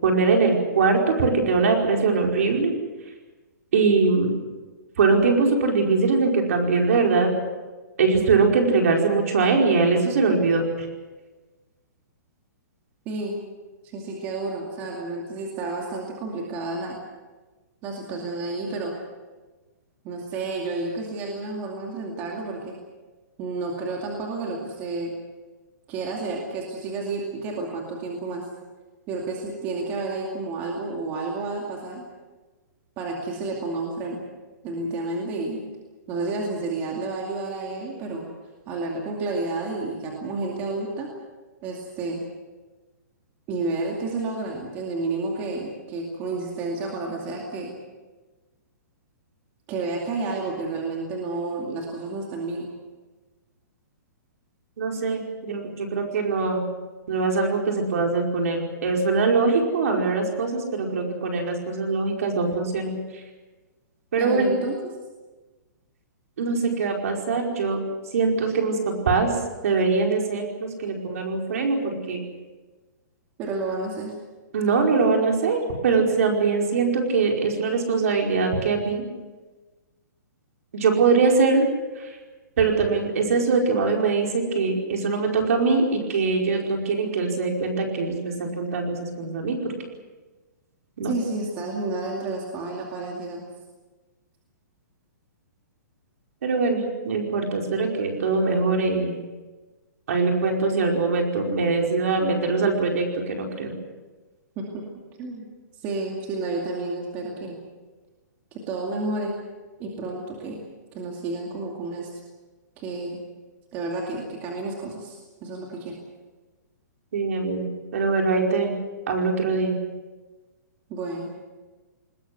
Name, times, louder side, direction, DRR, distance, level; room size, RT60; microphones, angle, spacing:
voice 1, 0.0-2.7 3.7-4.3 5.0-7.3 8.0-10.7 54.8-56.6 57.1-63.0 64.1-64.5 66.4-67.8 68.1-69.3 69.6-70.5 70.8-72.2 74.5-79.0 80.7-81.7 82.6-89.6 91.0-91.1 96.4-99.1 100.1-103.7 117.1-118.7 119.1-119.7, right 4 dB, 50° right, 1 dB, 5.1 m, -22 dB
voice 2, 13.1-13.4 13.8-17.0 17.8-18.9 20.0-22.8 23.4-25.1 25.9-28.4 29.1-32.0 33.0-34.2 34.6-35.6 36.1-38.3 38.7-41.1 41.6-42.2 43.5-47.7 49.7-52.7 64.2-64.9 73.4-74.1 91.0-93.4 104.6-104.8 105.2-105.5 105.8-107.6 108.5-109.3 109.8-110.6 110.9-112.1 112.8-113.2 113.7-115.9 120.9-121.3, right 3 dB, 20° right, -1 dB, 2.5 m, -30 dB
21.5 x 20.5 x 8.1 m, 1.2 s
hypercardioid pair, 175°, 10 cm